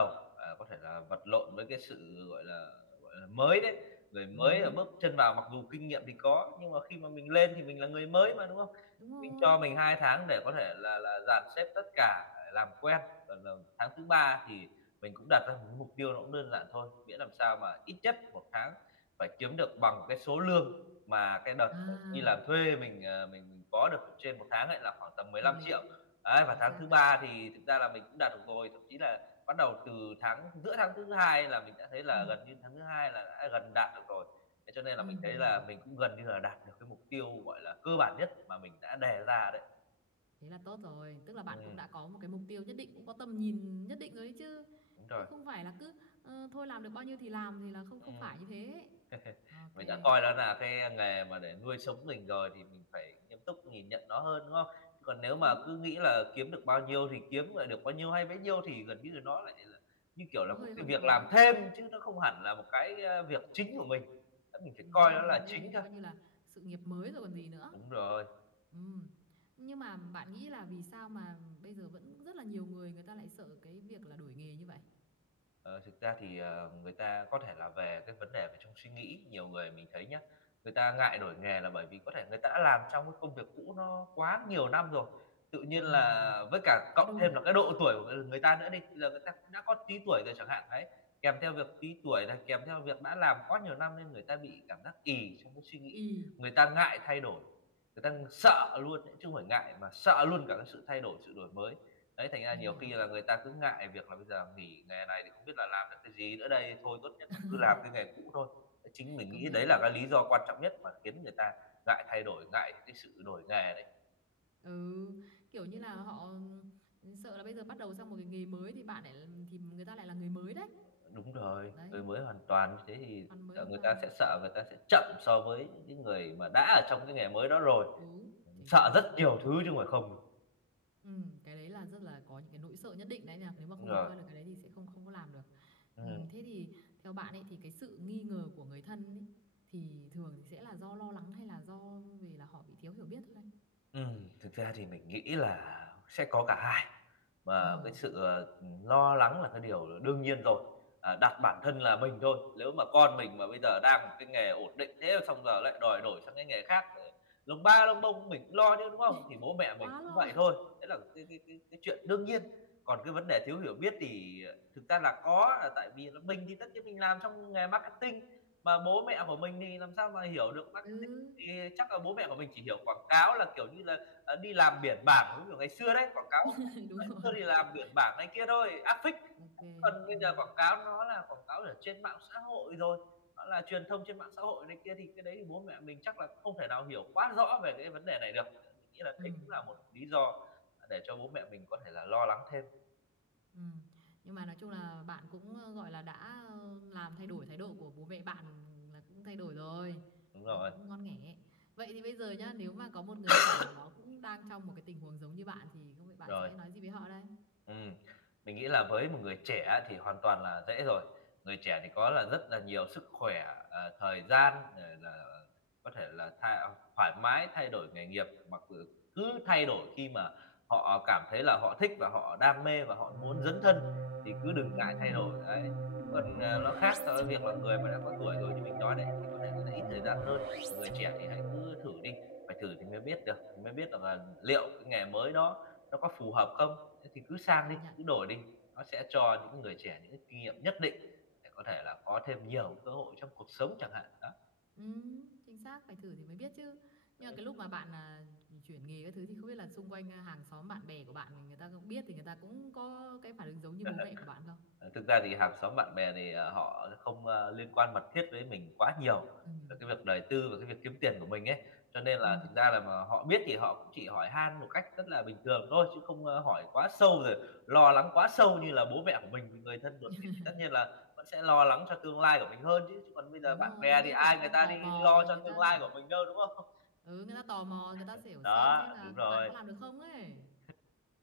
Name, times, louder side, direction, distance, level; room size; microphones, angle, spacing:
voice 1, 0.0-3.8 4.1-8.7 9.2-14.7 15.0-18.2 18.5-18.8 19.2-20.8 21.1-21.7 22.1-25.8 26.2-29.2 29.5-34.2 34.8-36.6 36.8-39.6 41.5-41.7 45.1-45.3 48.0-48.3 49.3-49.4 49.8-53.1 53.7-54.7 55.0-59.8 60.2-64.1 64.5-65.8 67.7-68.3 75.7-78.6 78.8-80.2 80.6-85.1 85.5-90.9 91.2-95.9 96.4-97.4 98.0-101.8 102.2-105.3 105.6-107.1 107.5-108.5 109.0-111.5 111.9-113.8 121.1-123.3 123.6-127.9 128.7-130.2 133.8-134.1 136.0-136.2 143.9-144.3 144.5-146.9 147.5-150.7 151.0-157.1 157.5-159.9 160.1-162.5 162.9-164.5 164.9-168.2 168.6-170.8 171.4-176.5 177.2-179.2 179.8-183.0 183.4-188.5 189.0-189.1 189.5-189.6 189.9-190.4 190.9-192.6 200.4-200.7 203.3-203.7 206.3-206.5 207.7-208.0 208.5-211.1 211.5-215.4 215.8-218.9 219.2-220.3 220.7-223.9 224.2-225.7 226.1-229.1 229.4-232.2 232.6-235.6 235.9-236.8 237.3-238.4 238.8-241.0 241.6-244.3 247.2-247.4 254.8-259.2 259.8-261.6 261.9-270.1 270.6-270.9 271.2-276.5 278.4-279.5, left 5 dB, 70° left, 0.8 m, -32 dB
voice 2, 4.3-4.7 9.0-9.6 21.7-22.4 25.4-25.8 26.5-26.8 32.1-32.4 35.0-35.7 40.4-44.7 45.2-48.9 49.5-50.1 55.4-55.7 60.4-61.3 64.8-66.2 66.5-67.8 68.7-69.1 69.6-74.8 85.7-86.3 87.0-87.3 95.9-96.3 102.5-103.0 107.3-107.8 109.0-109.8 114.6-116.7 117.0-120.7 121.7-122.0 123.3-124.0 128.0-128.3 128.6-129.0 131.0-139.2 139.7-143.5 147.6-148.0 159.1-159.2 159.8-160.4 170.8-171.3 176.4-177.4 177.8-177.9 179.4-180.4 189.2-189.6 193.5-200.0 200.5-207.3 224.7-225.4 237.6-237.9 244.8-254.6 259.4-259.8 262.2-262.5 270.1-270.6 273.4-275.9 277.0-280.5, right 2 dB, 75° right, 1.7 m, -47 dB
sound 1, 223.0-231.8, right 4 dB, 50° right, 1.5 m, -41 dB
sound 2, 225.2-237.8, right 2 dB, 35° right, 0.8 m, -46 dB
29.5 x 14.5 x 7.2 m
head